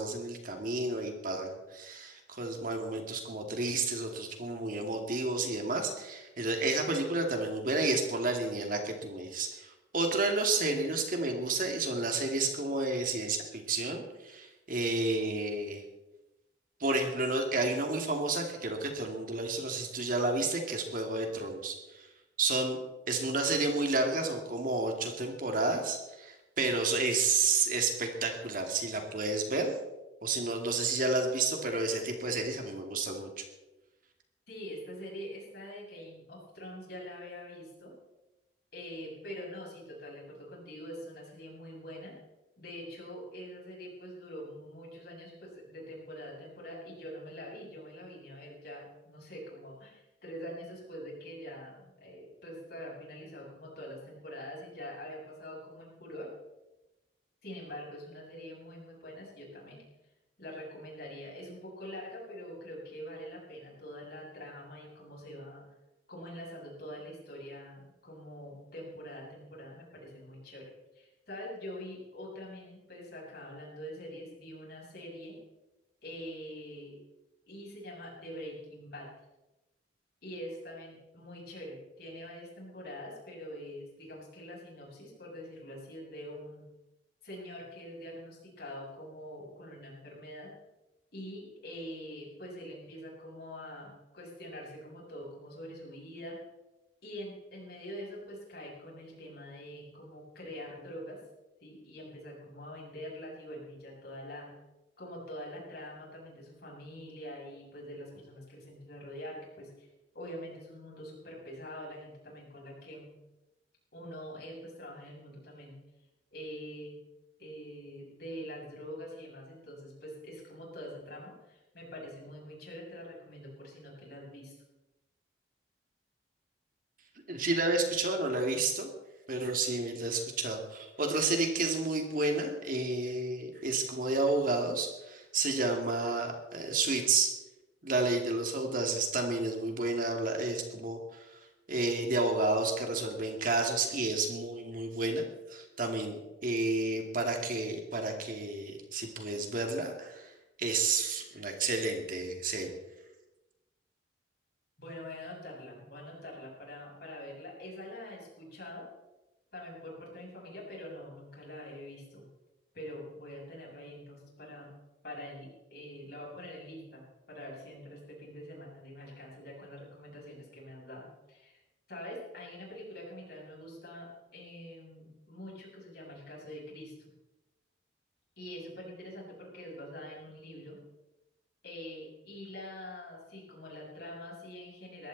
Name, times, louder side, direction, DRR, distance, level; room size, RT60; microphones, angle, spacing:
voice 1, 0.0-15.8 16.8-22.1 22.4-22.8 23.1-29.7 30.2-33.4 127.3-128.9 129.3-137.4 137.8-141.4 141.7-150.3 150.6-152.7, right 3 dB, 50° right, 4 dB, 2.5 m, -31 dB
voice 2, 34.5-37.9 38.7-42.2 42.6-56.3 57.4-59.8 60.4-65.7 66.1-75.4 76.0-77.0 77.5-79.1 80.2-86.8 87.2-90.5 91.1-96.4 97.0-101.2 101.6-104.6 105.0-109.9 110.1-113.2 113.9-115.9 116.3-117.1 117.4-124.6 154.8-158.9 159.5-162.2 162.7-164.7 165.0-171.6 171.9-177.0 178.4-180.8 181.6-185.1, equal, 60° left, -3 dB, 7.8 m, -45 dB
21.0 x 14.5 x 4.2 m, 1.0 s
head